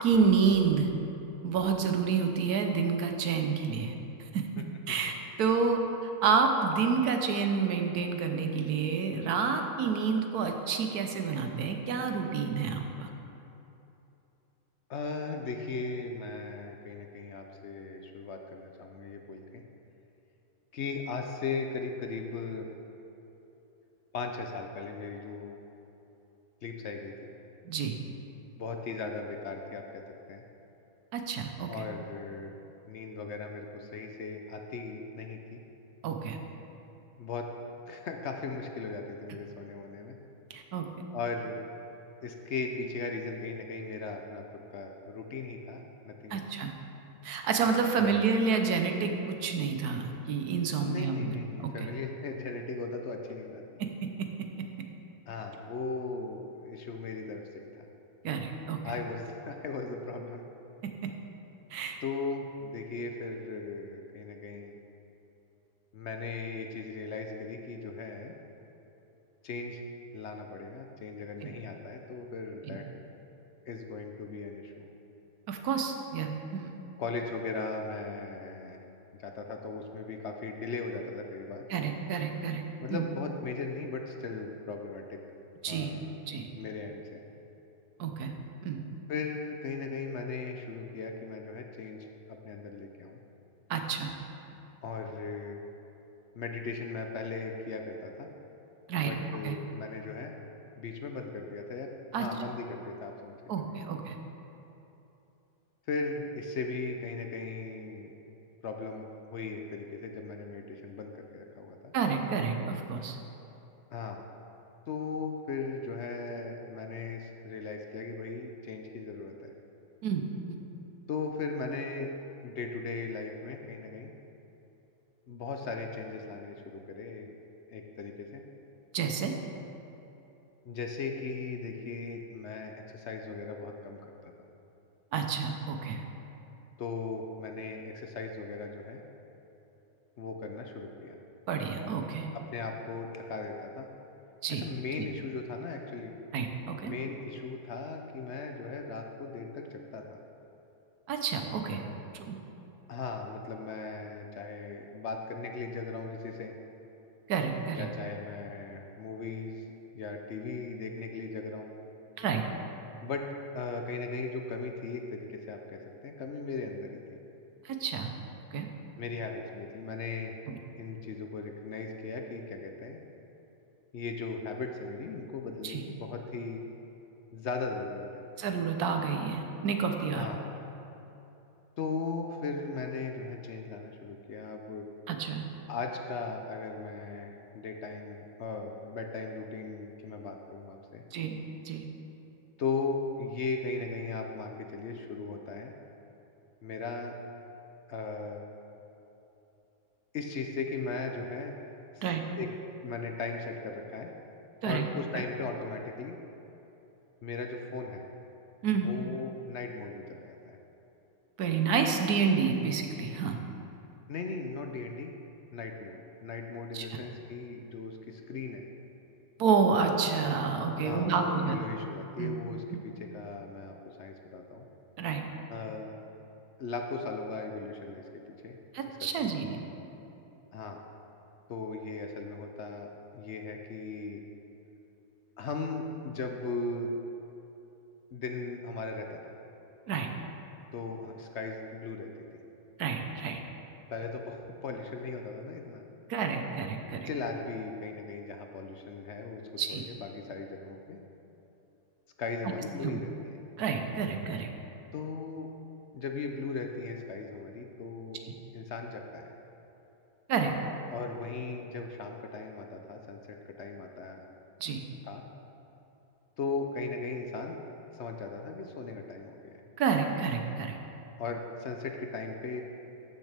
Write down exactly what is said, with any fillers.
कि नींद बहुत ज़रूरी होती है दिन का चैन के लिए। तो आप दिन का चैन मेंटेन करने के लिए रात की नींद को अच्छी कैसे बनाते हैं? क्या रूटीन है आपका? अ, देखिए मैं कहीं न कहीं आपसे शुरुआत करना चाहूँगा ये बोल के कि आज से करीब-करीब पाँच छह साल पहले मेरी जो स्लीप साइकिल थी, जी। बहुत ही ज़्यादा बेकार थी आप कह सकते हैं। अच्छा, ओके, और नींद वग़ैरह मेरे को सही से आती नहीं थी। ओके, बहुत काफ़ी मुश्किल हो जाती थी मेरे सोने-वोने में। ओके। और इसके पीछे का रीज़न कहीं न कहीं मेरा अपना खुद का रूटीन ही था, नथिंग एल्स। अच्छा। अच्छा मतलब फ़ैमिलियल या जेनेटिक कुछ नहीं था कि नहीं, इनसोम्निया नहीं, वगैरह? नहीं, ओके। फ़ैमिली जेनेटिक होता तो अच्छी नींद आती। हाँ, वो इश्यू मेरी तरफ से ही था। Correct, okay. I was I was the problem. तो देखिए फिर कहीं न कहीं मैंने ये चीज़ रियलाइज़ करी कि जो है चेंज लाना पड़ेगा। चेंज अगर जी, नहीं आता है तो फिर जी। That is going to be an issue. Of course, या हुँ, कॉलेज वग़ैरह मैं जाता था तो उसमें भी काफ़ी डिले हो जाता था कई बार। Correct, correct, correct. हुँ, मतलब बहुत मेजर नहीं बट स्टिल प्रॉब्लमैटिक जी, अ, जी, मेरे एंड से। ओके। हुँ, फिर कहीं न कहीं मैंने शुरू किया कि मैं जो है चेंज अपने अंदर लेके आऊँ। अच्छा, और मेडिटेशन मैं पहले किया करता था, राइट, बट ओके। मैंने जो है बीच में बंद कर दिया था, या हाँ, अच्छा, बंद ही कर दिया था, आप समझ लीजिए। Okay, okay. फिर इससे भी कहीं न कहीं प्रॉब्लम हुई एक तरीके से जब मैंने मेडिटेशन बंद करके रखा हुआ था। Correct, correct, of course. हाँ, तो फिर जो है मैंने स रियलाइज़ किया कि भई चेंज की ज़रूरत है। हुँ, हुँ, तो फिर मैंने डे टू डे लाइफ़ में कहीं न कहीं बहुत सारे चेंजेस लाने शुरू करे एक तरीके से। जैसे? जैसे कि देखिए मैं एक्सरसाइज़ वग़ैरह बहुत कम करता था। अच्छा, ओके, तो मैंने एक्सरसाइज़ वग़ैरह जो है वो करना शुरू किया। बढ़िया, ओके, अपने आप को थका देता था। अच्छा, जी, मेन जी, इश्यू जो था ना actually, right, okay. Main issue था कि मैं जो है रात को देर तक जगता था। अच्छा, ओके, ट्रू, हाँ, मतलब मैं चाहे बात करने के लिए जग रहा हूँ किसी से, करेक्ट, या करेक्ट, चाहे मैं मूवीज़ या टीवी देखने के लिए जग रहा हूँ। राइट, बट अ, कहीं न कहीं जो कमी थी एक तरीके से आप कह सकते हैं, कमी मेरे अंदर ही थी। अच्छा, ओके, मेरी हैबिट्स में ही थी। मैंने हुँ, इन चीज़ों को रिकॉग्नाइज़ किया कि क्या कहते हैं, ये जो हैबिट्स है मेरी इनको बदलने जी, की बहुत ही ज़्यादा ज़रूरत है। ज़रूरत आ गई है, निक ऑफ़ द आवर। हाँ, तो फिर मैंने जो है चेंज लाना शुरू किया। अब अच्छा, आज का अगर मैं डे टाइम अ, बेड टाइम रूटीन की मैं बात करूँ आपसे, जी, जी, तो ये कहीं न कहीं आप मान के चलिए शुरू होता है मेरा अ, इस चीज़ से कि मैं जो है स राइट, एक मैंने टाइम सेट कर रखा है, और करेक्ट, उस टाइम करेक्ट, पे ऑटोमैटिकली मेरा जो फ़ोन है, हुँ, वो नाइट मोड में चला जाता है। वेरी नाइस डी-एन-डी बेसिकली, हाँ, नहीं, नहीं, not DND, night mode. Night mode in the अच्छा, सेंस कि जो उसकी स्क्रीन है, ओह! अच्छा, ओके, वो हाँ, डार्क हो वो जाता येलोइश हो जाती है। है, वो इसके हुँ, पीछे का मैं आपको साइंस बताता हूँ। राइट, अ, लाखों सालों का इवोल्यूशन है इसके पीछे, इसका अच्छा जी, रीज़न। हाँ, तो ये असल में होता ये है कि हम जब दिन हमारा रहता था, राइट, तो ह स्काईज़ ब्लू रहती थी। राइट, राइट, पहले तो पॉ पॉल्यूशन नहीं होता था ना इतना। करेक्ट, करेक्ट, करेक्ट, स्टिल आज भी कहीं न कहीं जहाँ पॉल्यूशन है उसको छोड़ जी, के बाकी सारी जगहों पे स्काईज़ दैट हमारी इज़ ब्लू ब्लू, ही रहती हैं। राइट, करेक्ट, करेक्ट, तो जब ये ब्लू रहती हैं स्काईज़ हमारी, तो जी, इंसान जगता है। करेक्ट, और वहीं जब शाम का टाइम आता था, सनसेट का टाइम आता जी, था, तो कहीं न कहीं इंसान समझ जाता था कि सोने का टाइम हो गया है। करेक्ट, करेक्ट, करेक्ट, और सनसेट के टाइम पे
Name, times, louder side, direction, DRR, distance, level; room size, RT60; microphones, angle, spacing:
voice 1, 0.0-0.9 1.4-3.9 4.3-4.4 4.9-13.1 27.6-28.0 31.1-31.8 36.0-36.4 40.5-40.9 46.3-46.7 47.2-51.4 51.6-51.9 53.8-53.9 54.2-54.3 58.2-58.8 61.7-62.0 71.4-71.5 72.7-72.8 75.5-76.7 81.7-82.6 82.9-83.1 85.6-85.9 86.3-86.5 88.0-88.3 88.6-88.8 93.7-94.1 98.9-99.1 99.4-99.6 102.1-102.3 103.5-104.2 111.9-113.1 120.0-120.6 128.9-129.3 135.1-136.0 141.5-142.3 144.4-144.6 146.3-146.9 151.1-151.8 152.2-152.4 157.3-157.9 162.2-162.4 167.6-168.1 168.5-168.7 170.5-170.6 175.6-175.8 178.4-180.3 185.1-185.5 191.1-191.3 191.7-191.8 202.0-202.2 204.6-204.8 205.1-205.2 208.6-208.9 211.4-213.4 216.7-216.9 219.4-221.6 222.2-222.3 222.7-222.8 225.0-225.2 228.7-229.6 239.9-240.1 242.8-243.4 246.1-247.1 249.6-249.8 252.4-252.5 252.8-253.0 253.6-254.5 260.3-260.5 264.6-264.8 269.8-270.8, right 6 dB, 85° right, 5 dB, 1.3 m, -29 dB
voice 2, 14.9-19.6 20.7-22.7 24.1-25.6 26.6-27.3 28.6-30.0 30.3-30.4 31.7-32.5 32.9-35.6 37.2-37.5 37.9-40.2 41.1-41.6 42.2-44.4 44.7-46.5 48.0-48.2 50.8-53.6 55.3-57.8 58.8-60.4 62.0-64.8 65.9-68.3 69.4-69.8 70.1-72.8 73.7-74.9 77.0-78.8 79.2-81.6 82.8-85.2 85.7-86.2 86.5-87.2 89.1-93.2 94.8-95.6 96.3-98.3 99.0-100.4 100.8-103.8 105.9-108.1 108.6-109.1 109.3-111.9 113.9-114.2 114.9-119.5 121.1-122.1 122.4-124.1 125.3-127.3 127.7-128.4 130.6-134.1 136.8-139.0 140.2-141.2 142.3-143.9 144.5-146.2 146.8-150.2 152.9-156.5 157.8-159.6 159.9-161.7 163.0-163.2 163.5-167.2 169.0-170.3 170.8-173.0 173.9-176.6 177.3-178.2 180.1-180.5 181.8-184.9 185.7-191.0 192.6-195.7 196.6-197.2 197.9-198.5 200.1-201.5 201.9-202.1 202.4-202.5 202.8-204.1 204.6-206.2 207.2-208.1 208.7-210.6 214.1-215.1 215.5-218.6 220.8-224.7 225.5-226.0 226.6-228.5 228.8-229.3 230.5-230.8 231.5-234.2 235.4-236.9 238.1-239.2 240.7-242.3 243.9-245.8 247.1-249.4 249.7-251.0 252.2-253.3 254.9-255.5 255.9-258.2 258.5-259.3 260.9-264.2 265.0-265.2 266.4-267.6 267.9-269.5 271.2-272.6, left 4 dB, 60° left, 4 dB, 0.8 m, -38 dB
13.5 x 6.5 x 3.4 m, 3.0 s
omnidirectional pair, 1.6 m